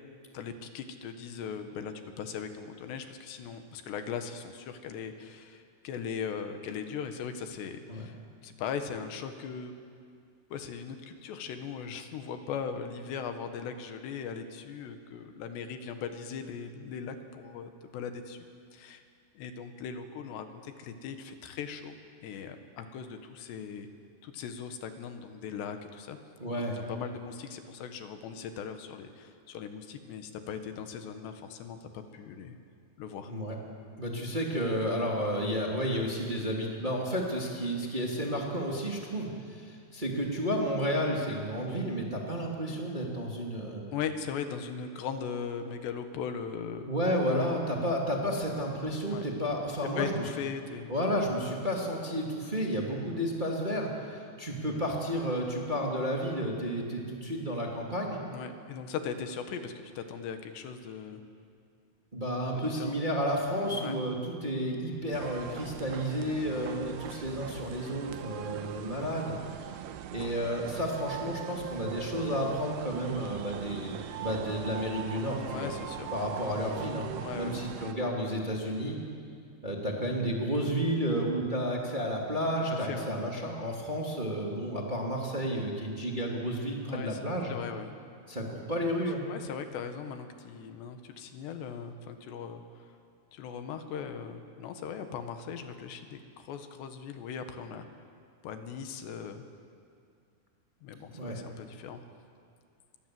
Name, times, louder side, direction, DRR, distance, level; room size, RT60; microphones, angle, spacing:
voice 1, 0.3-8.2 8.4-9.8 10.5-18.5 18.7-19.0 19.4-22.0 22.2-23.9 24.2-26.2 26.5-32.6 33.0-33.3 43.9-46.9 47.4-47.5 49.1-49.3 50.0-51.0 58.3-61.2 62.5-63.0 63.7-64.0 66.5-66.7 75.4-76.2 77.1-77.5 82.7-83.1 86.9-87.2 87.5-87.9 89.3-92.9 93.3-97.9 98.4-99.5 100.8-102.0, left 6 dB, 85° left, 7 dB, 3.7 m, -39 dB
voice 2, 26.4-26.8 33.3-33.6 34.0-43.8 46.9-50.2 50.9-58.2 62.1-69.3 69.6-69.7 70.1-75.8 76.1-77.1 77.3-79.0 79.6-87.5 88.3-89.2 101.1-101.4, equal, 15° right, -1 dB, 2.2 m, -31 dB
sound 1, 65.1-77.9, right 10 dB, 80° right, 3.0 m, -41 dB
28.0 x 23.0 x 7.8 m, 2.3 s
omnidirectional pair, 4.8 m